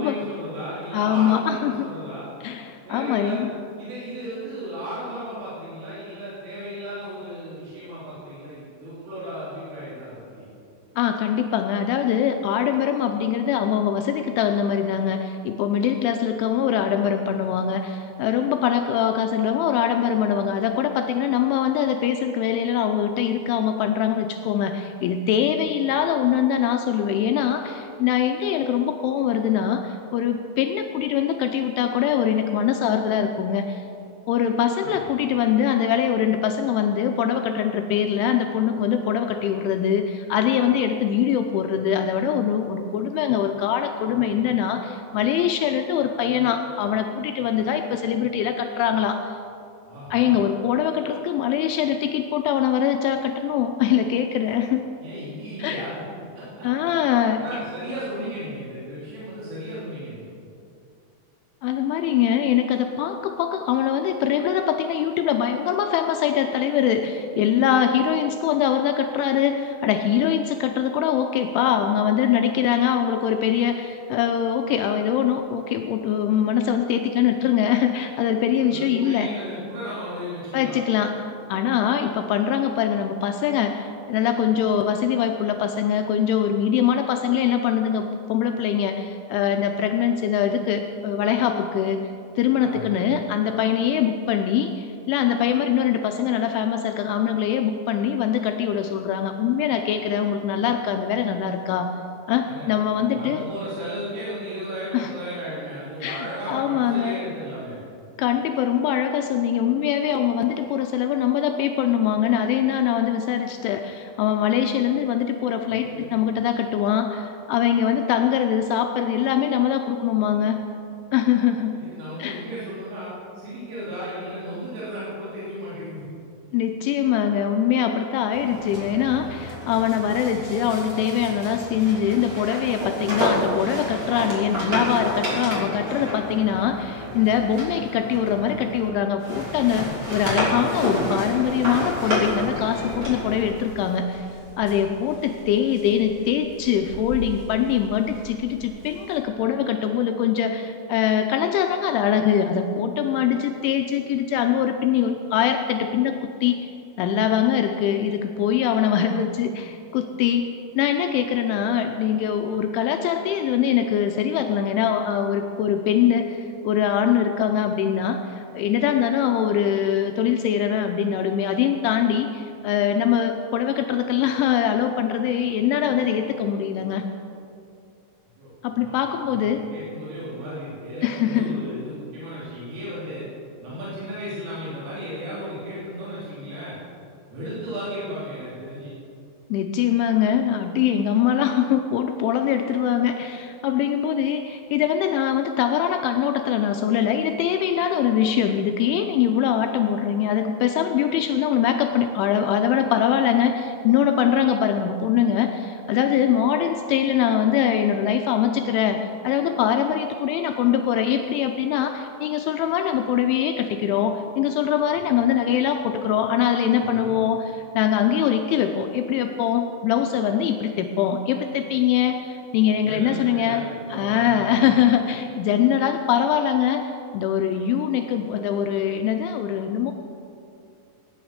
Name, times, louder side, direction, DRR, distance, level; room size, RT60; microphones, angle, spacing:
voice 1, 0.0-2.3 2.9-3.5 3.8-10.5 34.8-35.2 49.9-50.3 55.0-56.0 56.3-56.7 57.4-60.3 78.7-80.8 92.6-92.9 102.5-107.8 115.8-116.2 121.7-126.0 178.4-178.9 179.3-179.4 179.7-183.3 183.6-186.7 187.3-188.9 216.8-217.1 222.8-224.8, equal, 90° right, -9 dB, 5.8 m, -34 dB
voice 2, 0.9-1.9 2.4-3.5 11.0-33.8 34.3-49.2 50.1-54.8 55.6-55.9 56.6-57.4 61.6-79.3 80.5-92.0 92.4-101.9 102.3-103.4 104.9-105.1 106.0-107.2 108.2-120.6 121.1-121.8 122.2-122.4 126.5-144.3 144.6-156.7 157.0-177.0 178.6-179.7 181.0-181.6 189.5-223.6 223.9-229.9, left 9 dB, 80° left, 5 dB, 3.0 m, -23 dB
sound 1, 128.3-138.9 139.2-143.5, left 1 dB, 30° right, 3.3 m, -29 dB
sound 2, 139.5-149.2, left 4 dB, 30° left, 3.3 m, -43 dB
17.0 x 9.5 x 6.4 m, 2.5 s
omnidirectional pair, 5.7 m